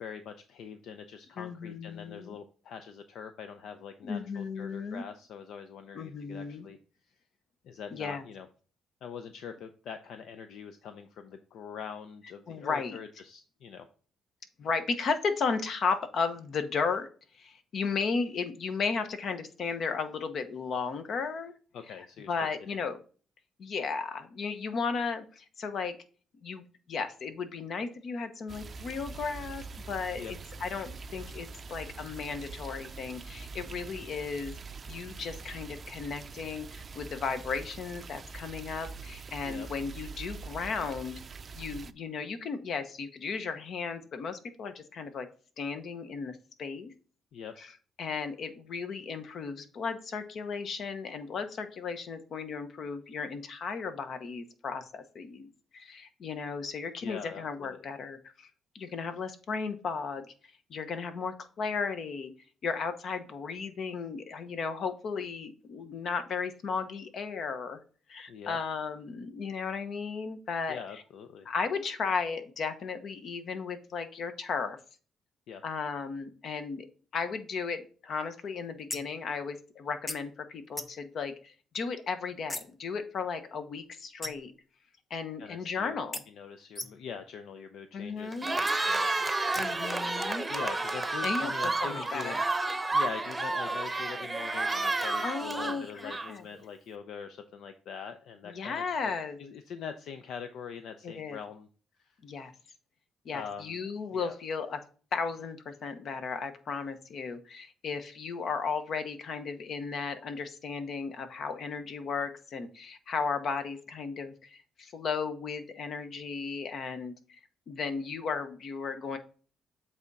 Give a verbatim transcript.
very much paved in, it's just concrete, and then there's Mhm. little patches of turf. I don't have, like, natural dirt or Mhm. grass, so I was always wondering if you could Mhm. actually is that not Yes. you know, I wasn't sure if it that kinda energy was coming from the ground of the earth Right. or it just you know. Right, because it's on top of the dirt, you may it you may have to kind of stand there a little bit longer, Okay, so you're still but, you sitting. know yeah, you you wanna so, like, you yes, it would be nice if you had some, like, real grass, but Yep. it's I don't think it's, like, a mandatory thing. It really is you just kind of connecting with the vibrations that's coming up, and Yep. when you do ground, you you know, you can yes, you could use your hands, but most people are just kind of, like, standing in the space, Yep. and it really improves blood circulation, and blood circulation is going to improve your entire body's processes, you know, so your kidneys are Yeah, gonna work absolutely. better, you're gonna have less brain fog, you're gonna have more clarity, your outside breathing, uh, you know, hopefully not very smoggy air, Yeah. um, you know what I mean? But Yeah, absolutely. I would try it definitely even with, like, your turf, Yep. um, and I would do it honestly in the beginning, I always recommend for people to, like, do it every day, do it for, like, a week straight and Kinda and see your journal. you notice your mo yeah, journal your mood changes. Mhm. Yeah. Mhm. Yeah, 'cause I believe And I you'll mean, feel I've so much started better. doing yeah, I do med I meditate every morning, and I started to do a little Oh, bit of light yes. movement like yoga or something like that, and that kind of like Yes. it's it's in that same category, in that It same is. realm. Yes. Yes, Um, you will yeah. feel a thousand percent better, I promise you. If you are already kind of in that understanding of how energy works and how our bodies kind of flow with energy, and then you are you are going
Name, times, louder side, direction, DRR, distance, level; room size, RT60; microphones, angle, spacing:
voice 1, 0.0-6.8 7.1-7.2 7.6-8.5 9.0-13.9 21.7-22.8 30.2-30.3 39.4-39.7 47.3-47.5 57.0-57.8 68.3-68.6 70.7-71.5 75.5-75.6 85.4-85.9 86.3-89.1 90.5-92.4 92.9-99.1 99.4-101.7 103.3-103.8 104.1-104.3, left 7 dB, 75° left, 8 dB, 0.6 m, -43 dB
voice 2, 1.4-2.4 4.0-5.0 5.9-6.7 7.9-8.2 12.5-13.0 14.6-17.1 17.3-21.5 22.3-23.0 23.6-25.9 26.4-26.6 26.9-34.6 34.9-41.2 41.5-45.3 45.6-46.9 47.6-47.7 48.0-58.5 58.7-60.3 60.7-62.3 62.6-67.8 68.1-71.0 71.4-74.8 75.6-76.9 77.1-84.5 85.1-86.2 87.9-88.6 89.5-90.5 91.2-92.4 95.2-96.5 98.4-99.4 101.0-101.4 102.2-102.5 103.2-104.8 105.1-117.4 117.7-119.2, left 5 dB, 60° left, 9 dB, 1.0 m, -35 dB
sound 1, 28.5-41.9, right 4 dB, 40° right, 0.4 m, -44 dB
sound 2, 78.9-79.2 80.1-80.2 80.8-81.1 82.5-82.7 84.2-84.6 86.1-86.2 86.7-87.1 88.7-88.8 89.5-89.9, left 2 dB, 20° left, 0.8 m, -39 dB
Cheering, 88.3-96.6, right 2 dB, 15° right, 0.8 m, -30 dB
8.0 x 3.6 x 4.0 m, 0.40 s
cardioid pair, 90°, 0 cm